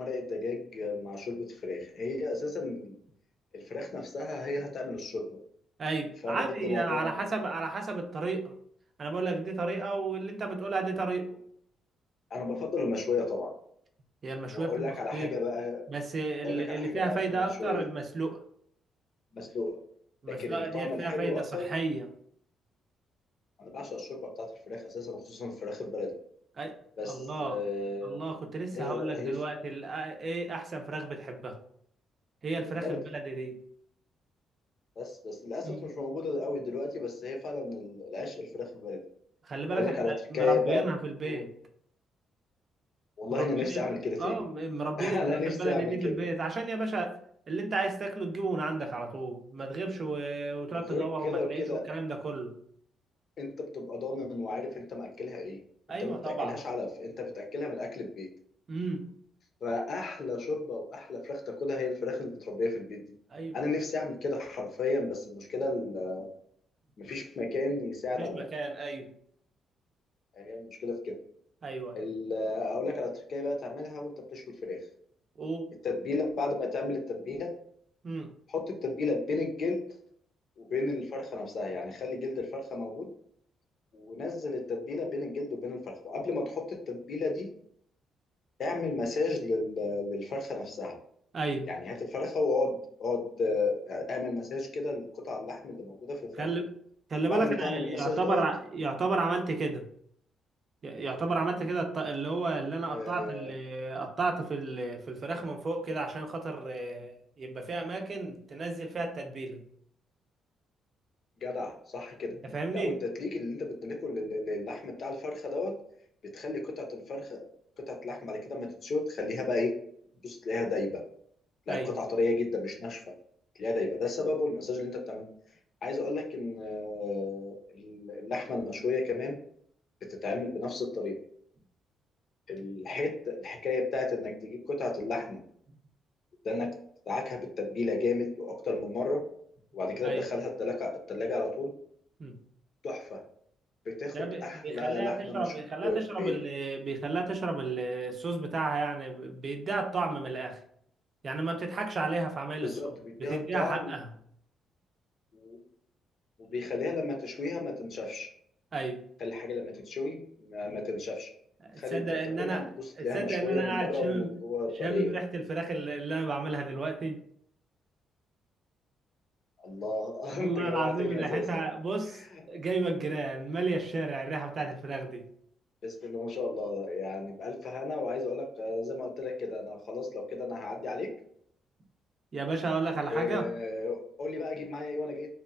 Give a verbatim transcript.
مرقة دجاج مع شوربة فراخ، هي أساسا الفراخ نفسها هي هتعمل الشوربة. ايوه فأنا عادي، يعني على الموضوع، حسب على حسب الطريقه. انا بقول لك دي طريقه، واللي انت بتقولها دي طريقه. أنا بفضل المشوية طبعا. هي المشويه وأقول بتبقى لك على حاجة خطيره، بقى، بس أقول لك اللي على اللي حاجة فيها بقى في فايده اكتر المشوية المسلوقه. مسلوقة، لكن المسلوقه الطعم ديت فيها الحلو فايده أصلا. صحيه. أنا بعشق الشوربة بتاعت الفراخ أساسا، خصوصا الفراخ البلدي. اي بس الله. آه، الله، كنت لسه هي هقول لك هي دلوقتي ال- ايه احسن فراخ بتحبها؟ هي الفراخ البلدي. البلدي دي. بس بس للأسف مش موجودة قوي دلوقتي، بس هي فعلا العيش الفراخ البلدي. خلي بالك أقول لك على احنا تركاية مربيينها بقى. في البيت. والله أنا نفسي أعمل مربيين كده اه تاني. مربيين أنا الفراخ نفسي البلدي أعمل دي في كده. البيت، عشان يا باشا اللي انت عايز تاكله تجيبه من عندك على طول، ما تغيبش و- وتقعد وغير تدور وما كده تلاقيش وكده، والكلام ده كله. أنت بتبقى ضامن وعارف أنت مأكلها إيه. أنت ما ايوه بتأكلهاش طبعا. علف، أنت بتأكلها من أكل البيت. امم. فأحلى شوربة وأحلى فراخ تاكلها هي الفراخ اللي متربية في البيت دي. ايوه. أنا نفسي أعمل كده حرفيا، بس المشكلة ال- مفيش مكان يساعد مفيش على ده. مكان، ايوه. هي المشكلة في كده. ايوه. ال- أقول لك على تركية بقى تعملها وأنت بتشوي الفراخ. و التتبيلة، بعد ما تعمل التتبيلة، امم. حط التتبيلة بين الجلد وبين الفرخة نفسها، يعني خلي جلد الفرخة موجود، ونزل التتبيلة بين الجلد وبين الفرخة. وقبل ما تحط التتبيلة دي، اعمل مساج لل- للفرخة نفسها. ايوه. يعني هات الفرخة واقعد اقعد آه، اعمل مساج كده لقطع اللحم اللي موجودة في الفرخة. خلي خلي وبعد بالك ما انا تعمل المساج يعتبر دوت ع- يعتبر عملت كده. ي- يعتبر عملت كده الط- اللي هو اللي انا قطعت آه، اللي قطعت في ال- في الفراخ من فوق كده، عشان خاطر آه، يبقى فيها اماكن تنزل فيها التتبيله. جدع صح كده. انت لا، فاهمني؟ والتدليك اللي انت بتدلكه لل- للحم بتاع الفرخة دوت بتخلي قطعة الفرخة، قطعة اللحم بعد كده لما تتشوي تخليها بقى ايه، بص تلاقيها دايبة. لا، ايوه. القطعة طرية جدا مش ناشفة، تلاقيها دايبة. ده سببه المساج اللي انت بتعمله. عايز اقول لك ان آه، اللحمة المشوية كمان بتتعمل بنفس الطريقة. الحت الحكاية بتاعت انك تجيب قطعة اللحمة، ده انك تدعكها بالتتبيلة جامد واكتر من مرة، وبعد كده ايوه. تدخلها التلاجة التلاجة على طول. مم. تحفة. ده بتاخد بي- احلى بيخليها لحمة تشرب بيخليها تشرب مشوية. ال- بيخليها تشرب ال- الصوص بتاعها، يعني بيديها الطعم من الاخر. يعني ما بتضحكش عليها في عمل بالظبط، الصوص، بيديها بتديها الطعم، حقها. وبيخليها لما تشويها ما تنشفش. ايوه. خلي الحاجة لما تتشوي ما, ما تنشفش. تخلي تصدق انت ان بتاكلها انا بتبص تلاقيها تصدق ان مشوية انا من قاعد بره ومن شامم جوه شامم طرية. ريحه الفراخ اللي اللي انا بعملها دلوقتي. الله انت والله العظيم جوعتني اساسا. ريحتها، بص، جايبه الجيران ماليه الشارع الريحه بتاعت الفراخ دي. بسم الله ما شاء الله، يعني بألف هنا. وعايز اقول لك آه، زي ما قلت لك كده، انا خلاص لو كده انا هعدي عليك. يا باشا اقول لك على حاجه. وقول لي بقى اجيب معايا ايه وانا جاي.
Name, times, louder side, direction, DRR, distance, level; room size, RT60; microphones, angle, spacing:
voice 1, 0.0-3.0 3.5-5.2 6.2-7.4 12.3-13.5 14.5-15.8 16.4-17.8 19.3-19.8 20.3-21.6 23.6-26.1 27.0-28.2 28.7-29.4 32.8-33.1 35.0-39.0 39.7-40.8 41.2-41.5 43.2-44.4 45.0-46.1 50.6-51.8 53.4-55.6 56.0-58.3 59.6-63.0 63.5-66.3 67.0-68.5 70.3-71.2 71.9-74.8 75.8-77.5 78.5-79.8 80.6-83.1 83.9-87.5 88.6-91.0 91.7-96.5 97.3-98.4 102.9-103.5 111.4-112.3 112.7-115.7 116.3-117.4 117.9-119.7 120.2-121.0 121.7-123.0 123.6-125.3 125.8-129.4 130.1-131.2 132.5-135.4 136.4-136.7 137.1-139.2 139.7-141.7 142.8-143.2 143.9-145.5 145.8-146.4 152.6-153.9 155.3-155.6 156.4-158.3 159.2-161.3 161.8-162.0 162.4-165.1 169.6-171.6 175.8-181.1 183.0-185.3, left 3 dB, 55° left, 3 dB, 0.7 m, -33 dB
voice 2, 5.8-8.5 9.0-11.3 14.2-15.4 15.9-18.4 20.2-22.1 26.6-26.7 27.1-27.6 28.0-31.6 32.4-33.6 35.6-35.9 39.4-41.5 43.3-43.9 44.2-47.1 47.5-52.6 55.9-56.6 58.7-59.1 63.3-63.6 68.2-69.1 71.6-72.0 75.4-75.7 78.0-78.3 91.3-91.7 96.4-96.7 97.1-99.9 100.8-109.6 112.4-113.0 121.7-121.9 132.9-133.0 140.0-140.2 142.2-142.4 144.1-150.6 151.2-152.9 153.2-154.1 158.7-159.0 161.6-162.6 163.0-164.3 164.8-167.2 170.4-172.2 172.5-175.3 182.3-183.4, right 3 dB, 45° right, 4 dB, 0.5 m, -33 dB
2.8 x 2.2 x 2.5 m, 0.65 s
cardioid pair, 90°, 0 cm